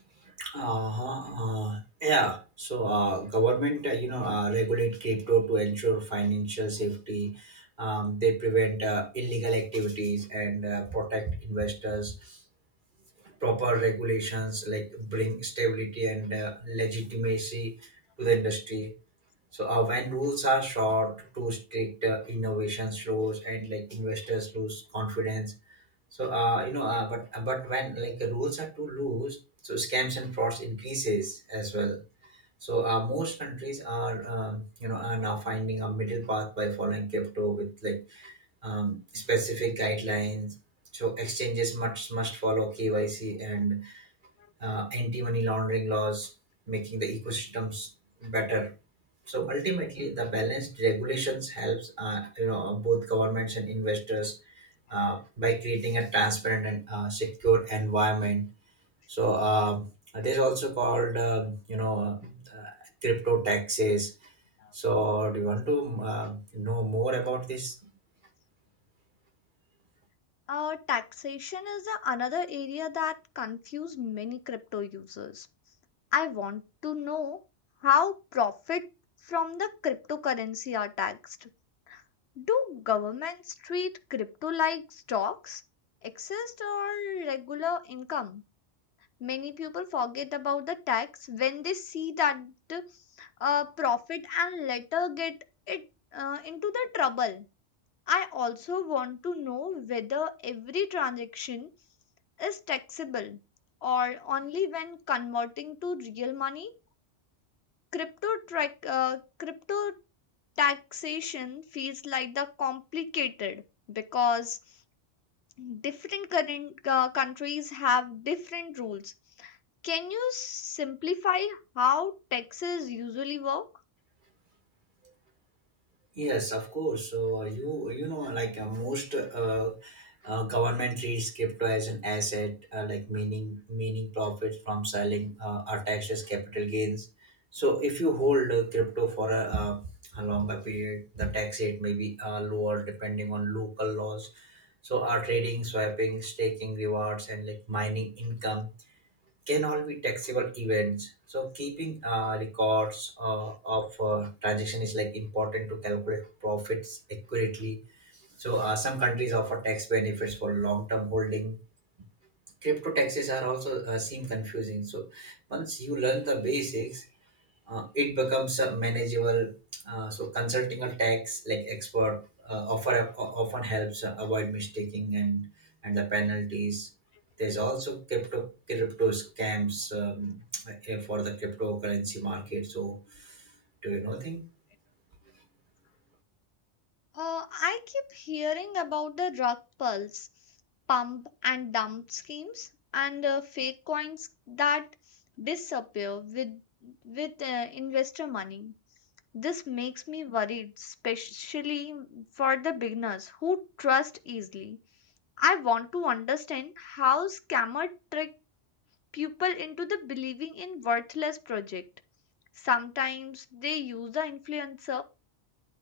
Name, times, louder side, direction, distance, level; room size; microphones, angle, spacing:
voice 1, 0.3-12.4 13.4-17.9 18.2-18.9 19.5-25.5 26.1-29.4 29.6-32.0 32.6-40.6 40.9-44.1 44.6-46.3 46.7-47.9 48.2-48.7 49.3-58.5 59.1-64.3 64.7-67.9 126.2-137.1 137.5-139.9 140.1-148.7 149.5-157.8 158.4-161.6 162.6-167.1 167.7-175.5 175.8-176.9 177.4-183.4 183.8-184.4, right 2 dB, 45° right, 1.7 m, -30 dB
voice 2, 70.5-75.5 76.1-77.4 77.8-78.8 79.3-81.5 81.9-82.0 82.4-85.6 86.2-88.4 89.2-92.8 93.2-95.4 95.7-95.8 96.1-97.4 98.1-101.7 102.4-103.4 103.8-106.7 107.9-109.9 110.6-113.6 113.9-114.6 115.6-119.1 119.4-119.6 119.8-123.6 187.1-190.3 190.9-192.7 192.9-194.8 195.4-198.7 199.3-204.8 205.4-208.3 209.1-211.8 212.6-215.0, left 7 dB, 70° left, 1.0 m, -31 dB
10.5 x 3.7 x 5.0 m
omnidirectional pair, 1.2 m